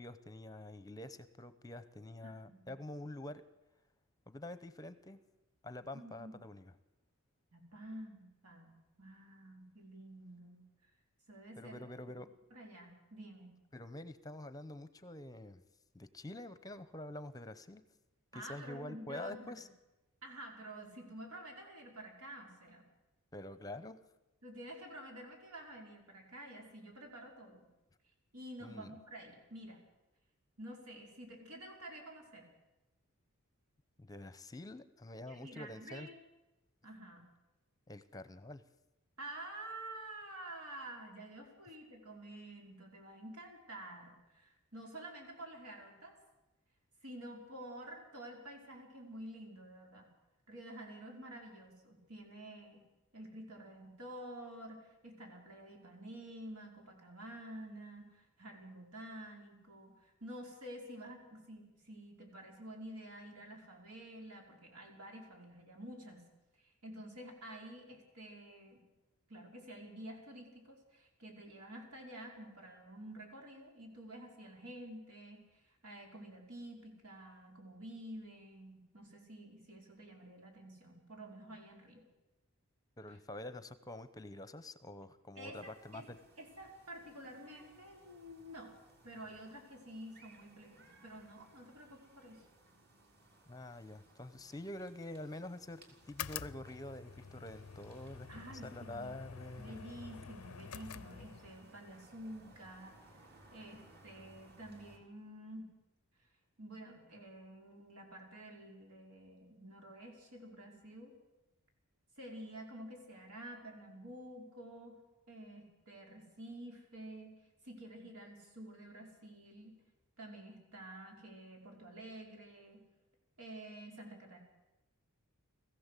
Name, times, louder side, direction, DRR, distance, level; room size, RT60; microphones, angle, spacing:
voice 1, 0.0-3.4 4.3-5.2 5.6-6.7 11.6-12.3 13.7-15.6 15.9-17.8 18.3-19.7 23.3-24.0 28.6-28.9 34.0-36.1 37.9-38.6 83.0-86.2 93.5-99.8 100.2-100.3, left 1 dB, 15° left, 13 dB, 0.8 m, -47 dB
voice 2, 5.9-6.4 7.5-10.6 11.3-11.8 12.1-13.5 18.3-19.6 20.2-22.8 24.4-27.7 28.3-29.8 30.6-32.5 35.3-36.1 36.8-37.3 39.2-46.2 47.0-50.1 50.5-52.8 53.1-66.2 66.8-68.8 69.3-82.0 83.1-83.2 85.4-86.1 86.4-88.7 89.0-92.4 98.3-99.1 99.6-103.2 103.5-105.7 106.6-111.1 112.2-115.0 115.3-119.8 120.2-122.8 123.4-124.4, right 1 dB, 80° right, 1 dB, 5.1 m, -50 dB
sound 1, 85.5-105.0, right 2 dB, 45° right, 3.6 m, -63 dB
sound 2, 96.0-101.7, left 8 dB, 75° left, 0.6 m, -48 dB
21.0 x 15.0 x 8.3 m, 1.0 s
head